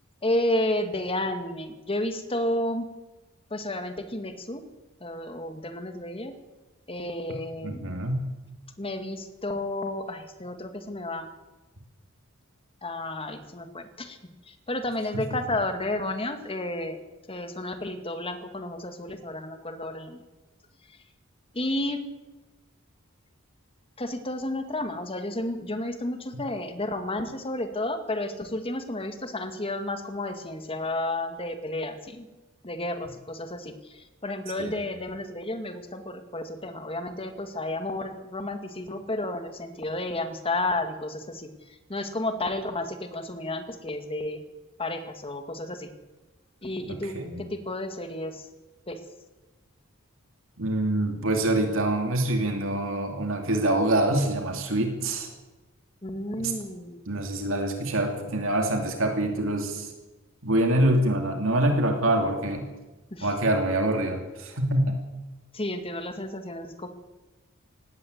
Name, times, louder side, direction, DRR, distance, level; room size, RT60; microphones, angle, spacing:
voice 1, 0.2-2.9 3.5-4.6 5.0-6.3 6.9-7.9 8.8-11.3 12.8-14.2 14.5-20.2 20.9-21.0 21.5-22.0 24.0-32.3 32.6-41.5 41.9-44.4 44.8-45.9 46.6-48.5 48.9-49.0 56.0-57.0 63.1-63.3 65.5-66.9, left 1 dB, 25° left, 7 dB, 2.2 m, -32 dB
voice 2, 7.6-8.2 34.6-34.7 47.1-47.4 50.6-55.3 56.4-56.5 57.1-59.9 60.4-62.7 63.2-65.0, right 1 dB, 70° right, 3 dB, 2.9 m, -25 dB
19.0 x 17.5 x 8.2 m, 1.1 s
head